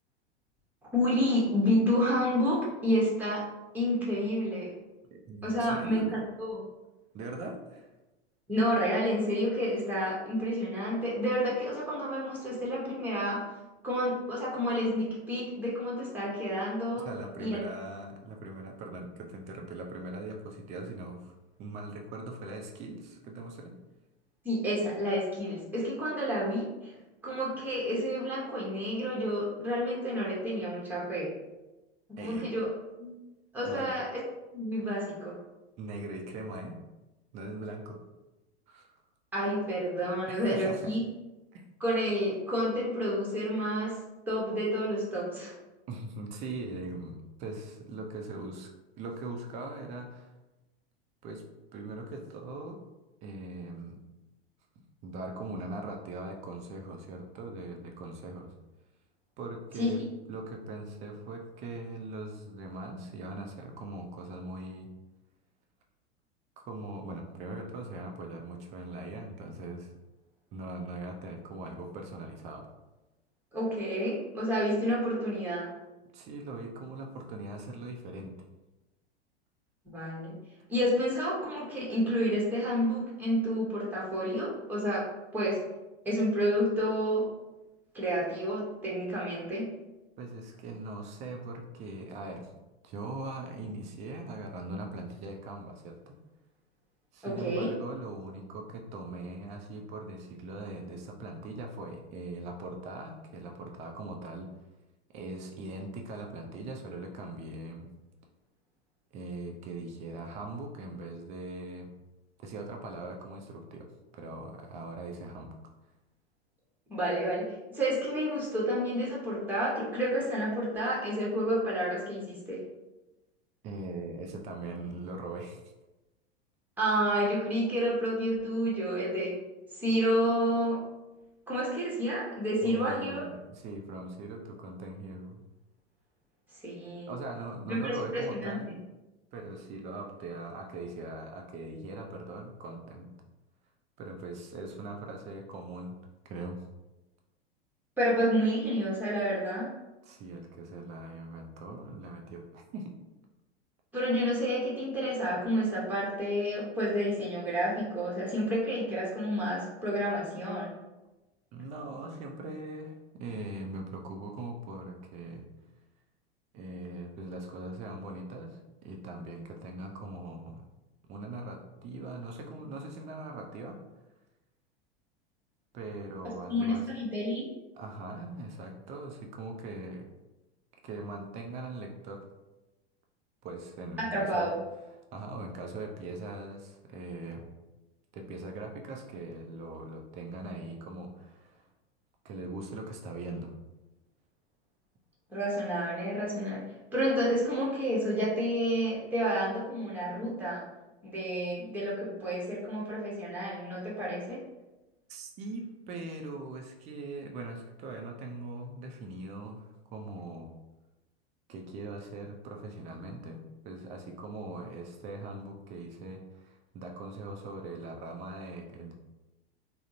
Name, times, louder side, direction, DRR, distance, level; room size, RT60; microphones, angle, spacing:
voice 1, 0.9-3.5 3.7-4.7 5.4-6.6 8.5-13.5 13.8-17.1 17.4-17.6 24.4-26.9 27.2-31.3 32.1-32.7 33.0-33.1 33.5-34.1 34.5-35.4 39.3-41.0 41.8-44.0 44.3-45.5 59.8-60.0 73.5-75.7 79.9-80.4 80.7-85.6 86.0-87.3 87.9-89.7 97.2-97.7 116.9-122.6 126.8-129.4 129.7-130.8 131.5-133.2 136.6-137.1 137.7-138.6 148.0-149.7 153.9-160.8 176.5-177.6 184.0-184.6 195.3-196.6 196.9-200.6 201.0-204.4, equal, 5° right, -6 dB, 0.9 m, -30 dB
voice 2, 5.3-6.0 7.1-7.9 17.0-21.3 21.6-23.7 32.2-32.5 33.6-33.9 35.8-36.8 37.3-38.0 38.7-38.9 40.5-40.9 41.5-41.6 45.9-48.7 49.0-50.3 51.2-51.5 51.7-52.8 53.2-54.0 55.0-58.5 59.4-60.0 60.3-64.9 66.6-70.0 70.5-72.7 76.1-78.3 90.2-92.5 92.8-96.2 97.1-104.5 105.1-107.9 109.1-111.9 112.4-113.9 114.2-115.5 123.6-125.6 132.6-135.4 137.1-138.8 139.3-143.1 144.0-146.0 146.2-146.6 150.0-152.9 161.5-165.5 166.5-170.6 171.1-173.8 175.7-176.9 177.7-180.1 180.8-182.3 183.4-184.5 185.1-187.5 188.1-191.7 192.2-193.5 205.1-210.5 211.5-218.9, right 2 dB, 20° right, 3 dB, 0.3 m, -41 dB
3.5 x 2.0 x 2.6 m, 1.0 s
figure-of-eight pair, 90°, 32 cm